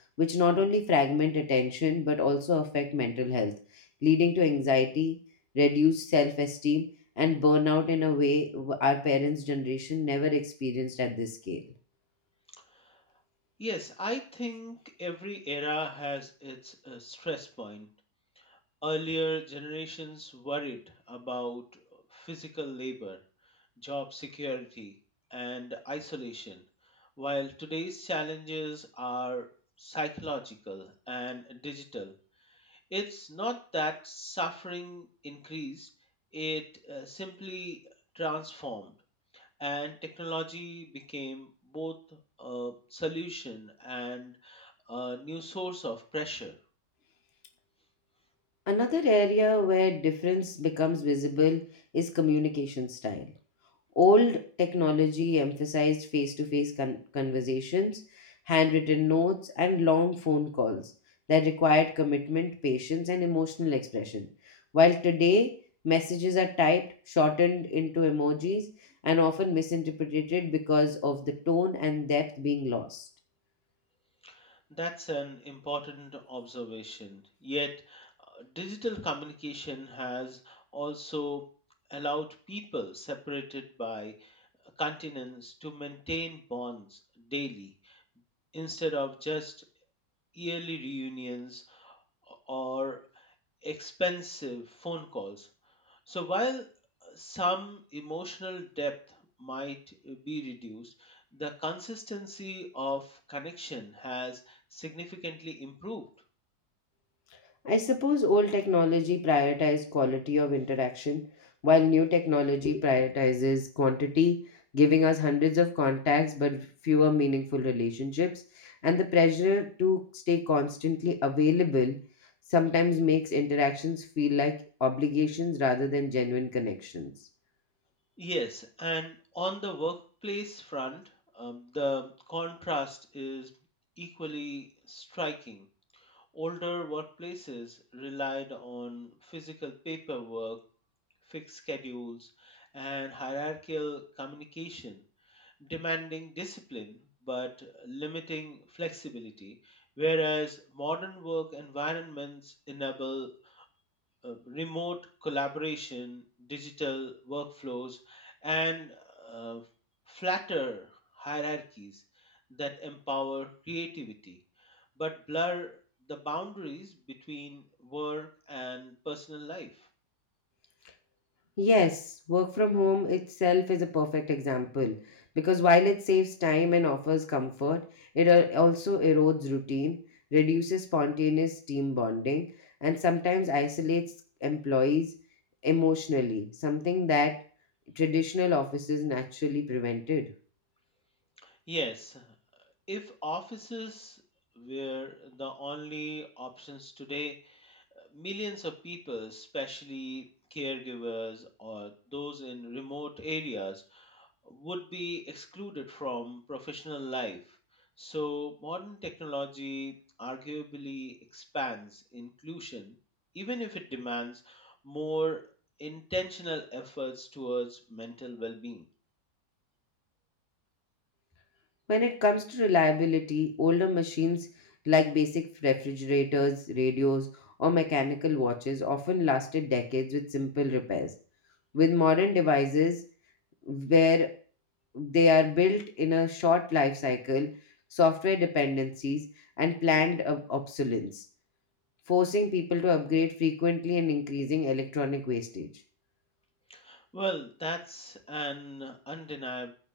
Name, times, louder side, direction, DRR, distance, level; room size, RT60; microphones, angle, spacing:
voice 1, 0.2-5.2 5.5-6.8 7.2-11.6 48.7-51.6 51.9-53.3 54.0-60.9 61.3-65.5 65.8-68.7 69.0-73.1 107.6-111.2 111.6-114.4 114.7-118.3 118.6-120.0 120.3-122.0 122.5-124.5 124.8-127.1 171.6-174.9 175.4-180.0 180.3-182.4 182.8-184.0 184.4-185.1 185.6-187.4 188.0-190.3 221.9-224.5 224.8-227.3 227.6-231.1 231.7-233.0 233.7-234.3 234.9-237.5 237.9-239.2 239.6-241.2 242.1-245.7, left 4 dB, 35° left, 6 dB, 1.6 m, -26 dB
voice 2, 13.6-17.9 18.4-20.8 21.1-21.8 22.1-23.2 23.8-24.9 25.3-26.6 27.0-29.5 29.8-32.1 32.5-35.9 36.3-37.8 38.1-38.9 39.3-46.6 74.2-81.4 81.9-84.5 84.8-88.0 88.5-89.5 90.3-92.0 92.3-93.3 93.6-95.5 95.9-96.7 97.0-106.1 128.2-131.0 131.3-133.5 134.0-135.7 135.9-140.6 141.3-145.0 145.3-147.0 147.2-153.6 154.2-156.2 156.5-159.6 160.1-165.8 166.1-166.9 167.3-169.9 191.4-192.3 192.9-194.2 194.6-200.2 200.5-207.6 208.0-209.9 210.2-212.9 213.3-215.4 215.8-218.8 246.7-249.7, equal, 5° left, 3 dB, 2.4 m, -37 dB
15.0 x 6.5 x 9.1 m, 0.40 s
omnidirectional pair, 1.9 m